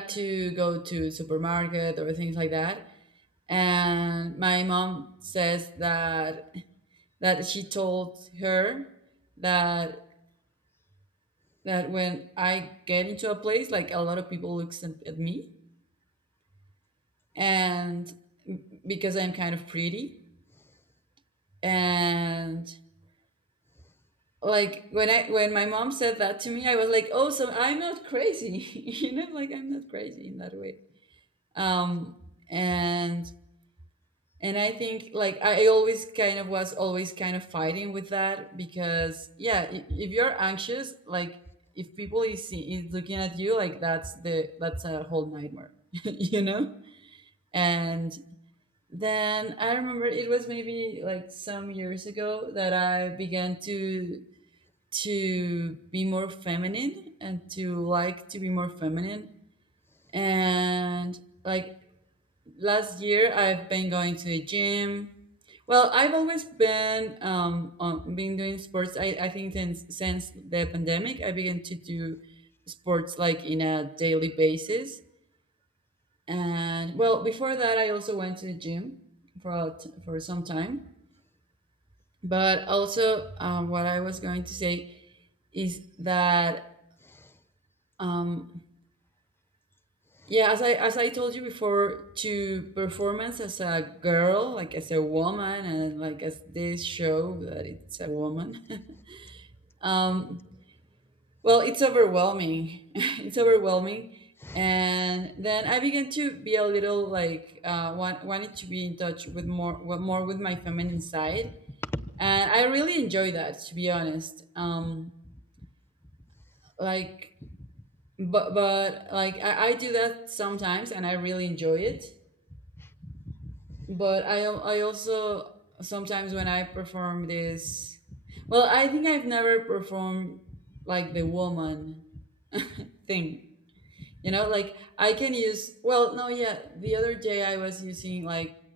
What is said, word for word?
to go to supermarket or things like that. And my mom says that that she told her that that when I get into a place, like a lot of people looks at, at me, and because I'm kind of pretty, and like when I when my mom said that to me, I was like, oh, so I'm not crazy, you know, like I'm not crazy in that way. Um, and and I think like I always kind of was always kind of fighting with that because yeah, if, if you're anxious, like if people is, see, is looking at you, like that's the that's a whole nightmare, you know. And then I remember it was maybe like some years ago that I began to to be more feminine and to like to be more feminine. And like last year I've been going to the gym. Well, I've always been um on, been doing sports. I, I think since since the pandemic I began to do sports like in a daily basis. And well, before that I also went to the gym for a t- for some time. But also um, what I was going to say is that um, yeah, as I as I told you before, to performance as a girl, like as a woman, and like as this show that it's a woman. um, well, it's overwhelming. It's overwhelming. And then I began to be a little like uh, want, wanted to be in touch with more with more with my feminine side, and I really enjoy that, to be honest. Um, like but but like I, I do that sometimes and I really enjoy it. But i al- I also sometimes when I perform this, well, I think I've never performed like the woman thing, you know, like I can use, well, no, yeah, the other day I was using like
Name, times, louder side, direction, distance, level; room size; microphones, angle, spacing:
voice 1, 0.0-2.8 3.5-6.6 7.2-8.9 9.4-10.0 11.6-15.5 17.4-18.1 18.5-20.1 21.6-22.8 24.4-30.8 31.5-32.1 32.5-33.3 34.4-41.3 41.8-45.7 45.9-46.7 47.5-48.2 48.9-54.2 54.9-59.3 60.1-61.7 62.6-65.1 65.7-72.2 72.7-75.0 76.3-79.0 79.4-80.8 82.2-84.9 85.5-86.7 88.0-88.5 90.3-98.8 99.1-99.5 99.8-100.4 101.4-104.1 104.5-111.5 112.2-114.3 114.6-115.1 116.8-117.3 118.2-122.0 123.9-125.5 125.8-128.0 128.3-130.4 130.9-132.0 132.5-133.4 134.2-138.5, right 2 dB, 25° right, 0.9 m, -28 dB
voice 2, 87.0-87.4 90.1-90.3 104.4-104.7 109.3-109.5 110.8-111.5 111.8-112.3 114.8-114.9 115.2-115.7 117.5-117.8 120.6-120.7 121.8-122.0 122.8-123.9 126.4-126.5 127.5-127.8 128.1-128.5 130.5-130.8 131.1-131.3 132.1-132.2 134.0-134.4 136.8-137.1, equal, 10° left, 0.8 m, -41 dB
26.5 x 25.5 x 6.9 m
head